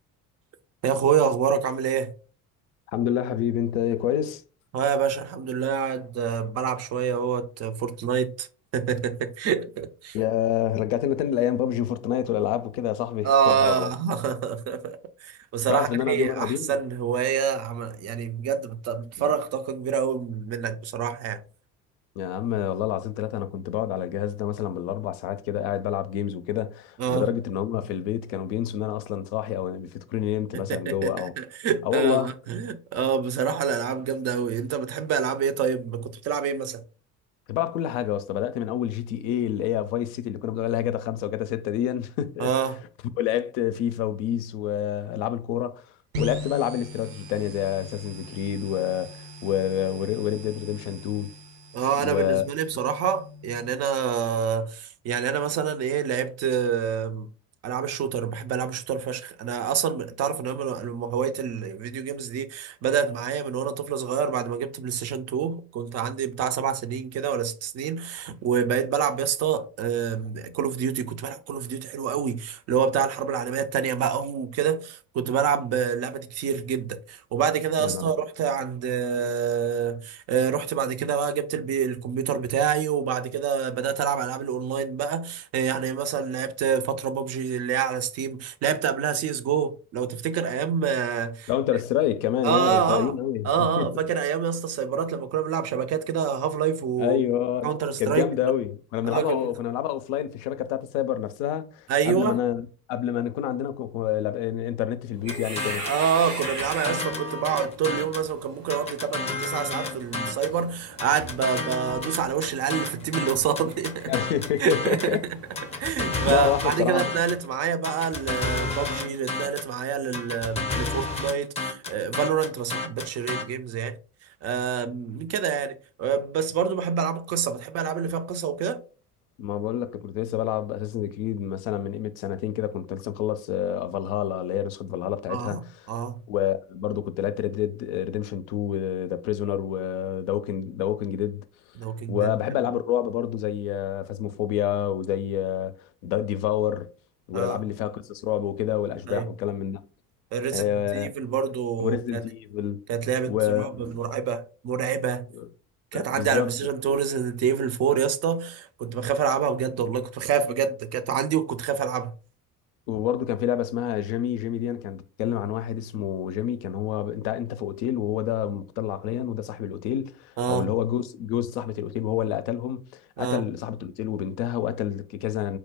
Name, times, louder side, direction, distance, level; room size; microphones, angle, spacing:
voice 1, 0.8-2.1 4.7-8.5 8.7-10.2 13.2-21.4 27.0-27.3 30.5-36.8 42.4-42.8 51.7-57.3 57.6-91.5 92.4-93.1 93.4-97.2 97.6-98.3 99.0-99.5 101.9-102.4 105.9-114.1 114.6-115.4 115.8-124.0 124.4-128.8 135.3-136.2 141.8-142.3 147.3-147.6 149.1-149.3 150.3-150.7 150.9-152.2 152.9-155.3 155.9-162.1 170.4-170.7 173.2-173.4, right 7 dB, 35° right, 0.5 m, -27 dB
voice 2, 2.9-4.4 10.1-13.9 15.7-16.7 22.2-31.3 31.8-32.3 37.5-42.5 43.2-45.8 46.2-51.3 52.0-52.5 77.8-78.1 91.5-94.0 97.0-97.7 98.0-105.8 114.1-115.2 116.2-117.1 129.4-135.9 136.3-141.4 142.1-145.7 146.0-146.9 147.3-149.8 150.5-151.1 151.8-152.8 153.3-153.8 155.4-155.5 155.9-156.7 162.9-172.9 173.2-175.6, left 11 dB, 60° left, 0.5 m, -28 dB
sound 1, 46.1-53.7, left 2 dB, 70° right, 0.8 m, -39 dB
sound 2, 105.1-117.4, right 1 dB, 90° right, 1.5 m, -40 dB
sound 3, 105.3-106.0 106.4-108.3 108.7-110.6 111.0-115.2 115.6-117.5 117.8-119.7 120.1-123.4, left 3 dB, 15° left, 0.7 m, -31 dB
4.6 x 2.2 x 3.4 m
figure-of-eight pair, 60°, 45 cm